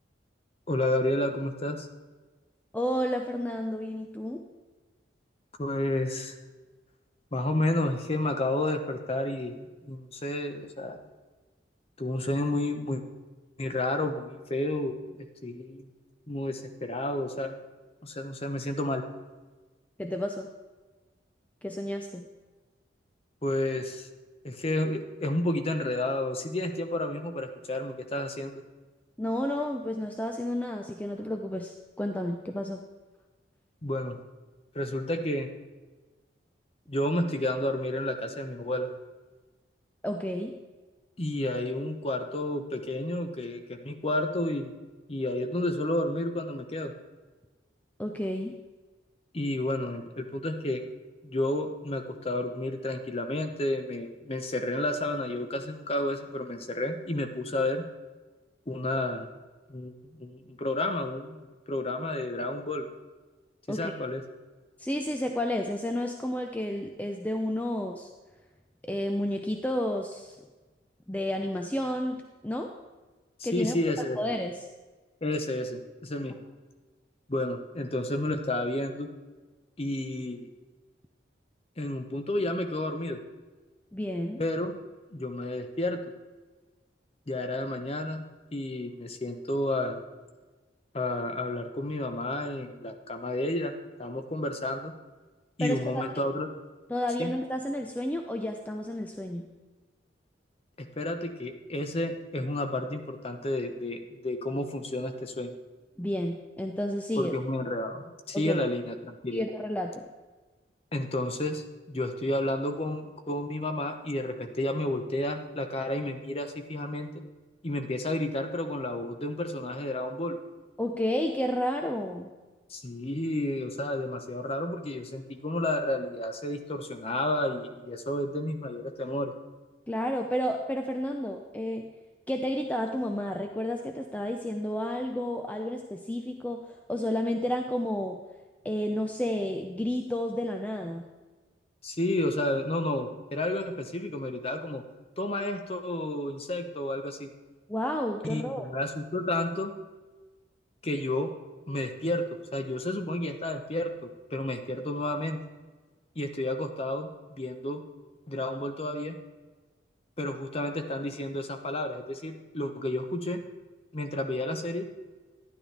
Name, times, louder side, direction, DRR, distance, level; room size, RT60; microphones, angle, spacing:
voice 1, 0.7-1.9 5.6-6.3 7.3-9.5 9.8-11.0 12.0-13.0 13.6-15.9 16.3-17.6 18.0-19.0 23.4-24.1 24.4-28.6 33.8-34.2 34.7-35.5 36.9-38.9 41.2-44.7 45.1-46.9 49.3-50.8 51.2-57.8 58.7-59.3 59.7-62.9 63.7-64.2 73.4-74.2 75.2-76.4 77.3-79.1 79.8-80.5 81.8-83.2 84.4-84.8 85.1-86.0 87.3-88.2 88.5-90.0 90.9-94.9 95.6-96.5 97.2-97.3 100.8-105.6 107.2-109.4 110.9-117.1 117.6-120.4 122.7-129.3 141.8-144.8 145.2-147.3 148.2-149.7 150.8-151.3 151.7-152.3 152.5-155.4 156.2-157.8 158.3-159.2 160.2-163.4 163.9-164.9, left 1 dB, 30° left, 7 dB, 0.8 m, -31 dB
voice 2, 2.7-4.4 20.0-20.5 21.6-22.3 29.2-32.9 40.0-40.6 48.0-48.6 63.7-63.9 64.8-68.1 68.8-70.4 71.1-72.7 73.4-74.6 83.9-84.4 95.6-96.0 96.9-99.5 106.0-107.3 108.3-108.6 109.3-110.1 120.8-122.3 129.9-131.9 132.3-138.2 138.6-141.1 147.7-148.7, left 1 dB, 10° left, 3 dB, 0.4 m, -31 dB
11.5 x 10.5 x 3.3 m, 1.3 s
head